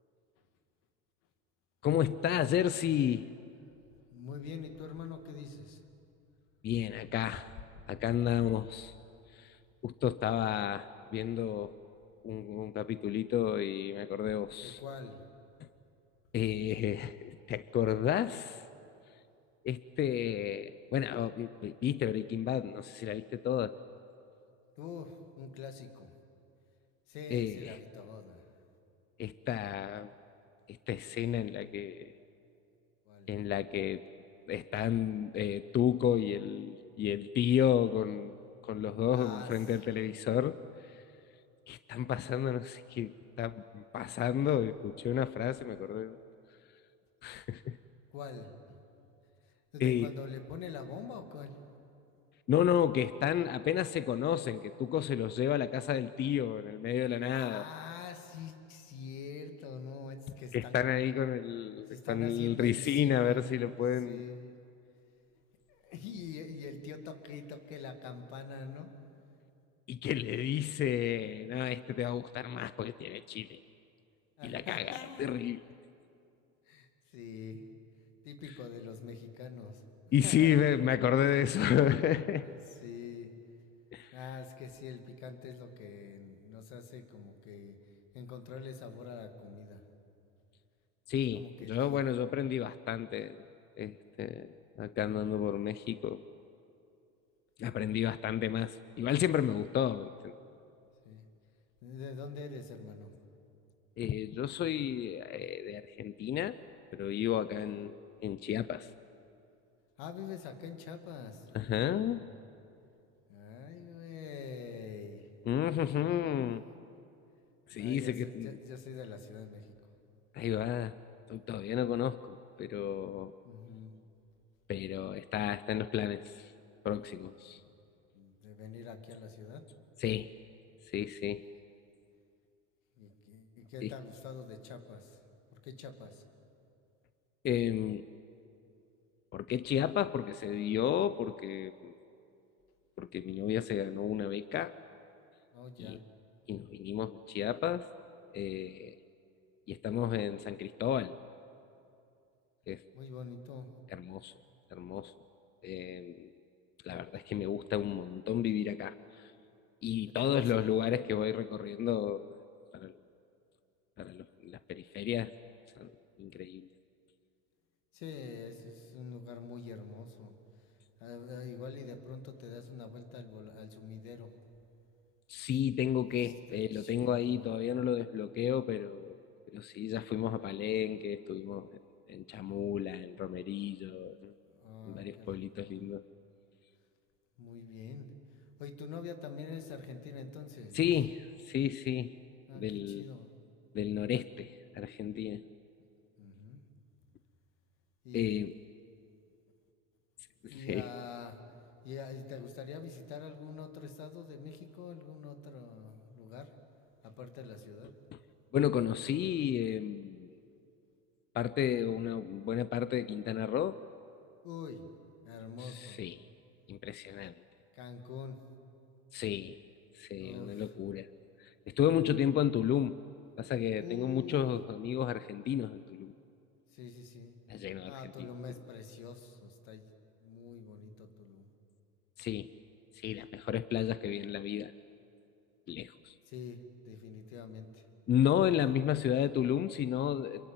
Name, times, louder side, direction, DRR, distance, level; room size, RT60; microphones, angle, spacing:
voice 1, 1.8-3.3 6.6-7.5 7.9-8.9 9.3-9.6 9.8-11.7 12.2-14.8 16.3-18.6 19.6-23.7 27.3-27.8 29.2-30.1 30.7-32.1 33.3-34.0 34.5-38.3 38.6-41.0 41.7-46.2 47.2-47.8 49.8-50.1 52.5-57.6 60.5-64.2 69.9-73.6 74.4-75.6 80.1-82.5 83.9-84.2 91.1-93.5 93.8-94.5 94.8-96.2 97.6-100.3 104.0-106.6 106.9-108.9 111.5-112.3 115.5-116.6 117.7-118.5 120.3-120.9 121.3-123.3 124.7-126.5 126.8-127.6 130.0-130.3 130.8-131.4 133.8-133.9 137.4-138.0 139.3-141.9 143.0-144.7 145.8-146.0 146.5-147.9 148.3-149.0 149.7-151.1 152.7-152.8 153.9-154.3 154.7-155.1 155.6-156.3 156.8-159.3 159.8-162.3 162.7-162.9 164.0-165.3 165.8-165.9 166.2-166.7 175.3-179.2 179.5-181.7 182.1-184.3 184.9-186.0 190.7-192.1 192.5-193.1 193.7-195.5 198.1-198.5 200.4-200.9 208.5-210.3 211.3-213.8 215.6-216.2 216.7-217.4 219.1-219.6 219.9-221.1 221.4-223.0 223.4-226.1 227.5-228.3 232.2-232.5 232.9-234.7 235.7-236.1 238.1-240.5, left 10 dB, 30° left, 15 dB, 0.6 m, -32 dB
voice 2, 4.1-5.8 14.6-15.2 24.8-26.1 27.1-28.5 33.1-33.3 39.1-39.5 39.9-40.4 48.1-48.8 49.7-51.6 57.3-61.1 61.9-63.6 64.1-64.6 65.7-68.9 74.4-75.3 76.7-77.7 78.2-79.8 80.2-80.6 82.4-83.3 84.1-87.8 88.1-89.8 91.3-92.0 101.0-101.3 101.8-103.1 107.5-107.7 110.0-112.4 113.3-115.3 116.4-116.5 117.7-119.7 123.4-124.0 127.5-127.8 128.1-129.7 133.0-135.2 135.5-136.2 145.5-146.0 152.9-153.7 160.2-160.9 167.9-170.3 171.0-174.3 176.2-177.5 184.5-185.9 187.4-188.1 188.6-190.8 192.5-193.3 196.2-196.6 198.0-198.3 200.5-201.4 201.8-206.5 207.0-207.9 214.4-214.8 215.2-216.0 217.7-218.4 220.2-220.7 223.8-224.6 226.7-227.4 227.8-231.5 236.3-237.8 238.6-238.8, left 6 dB, 75° left, 7 dB, 2.6 m, -45 dB
27.0 x 23.0 x 9.2 m, 2.6 s
supercardioid pair, 120°, 36 cm